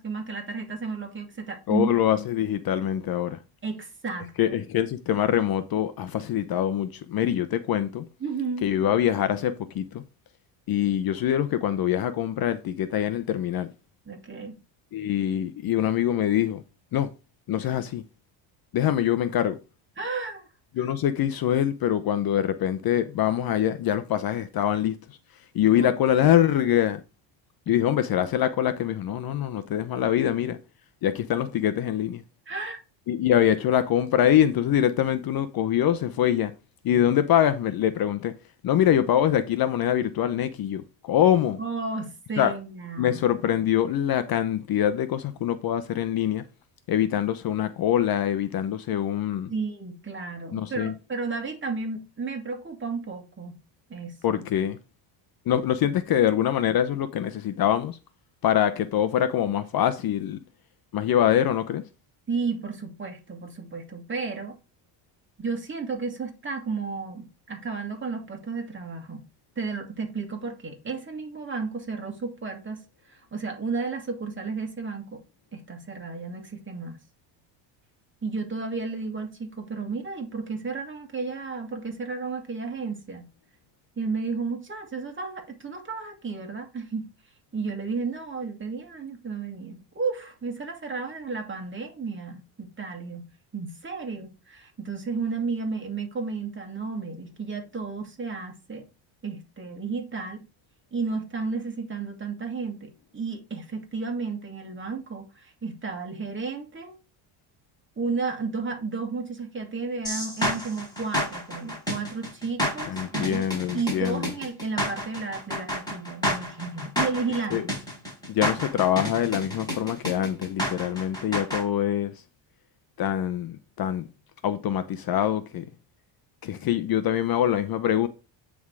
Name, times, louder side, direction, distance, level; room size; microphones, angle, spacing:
voice 1, 0.0-1.9 3.6-4.5 8.2-8.7 14.1-14.6 17.6-17.7 20.0-20.4 20.8-20.9 25.7-26.3 32.5-32.8 41.6-43.3 49.5-53.6 53.9-54.4 55.8-55.9 62.3-64.6 65.4-69.3 69.6-75.2 75.5-77.0 78.2-83.3 84.0-87.1 87.5-93.3 93.5-98.8 99.2-100.5 100.9-107.0 108.0-113.4 113.7-117.8, right 4 dB, 25° right, 2.3 m, -33 dB
voice 2, 1.7-3.4 4.4-8.1 8.6-10.0 10.7-13.7 14.9-16.6 16.9-17.1 17.5-18.0 18.7-19.6 20.8-24.9 25.5-27.0 27.7-30.6 31.0-32.2 33.1-36.5 36.8-38.3 38.6-41.6 42.4-42.5 43.0-46.4 46.9-49.5 50.5-50.9 54.2-54.8 55.5-58.0 58.4-60.4 60.9-61.8 112.9-114.3 117.5-117.7 118.3-122.1 123.0-124.1 124.4-125.7 126.4-128.1, left 10 dB, 45° left, 0.8 m, -24 dB
sound 1, 110.0-121.6, equal, 10° left, 4.3 m, -30 dB
9.4 x 3.7 x 4.8 m
supercardioid pair, 95°, 49 cm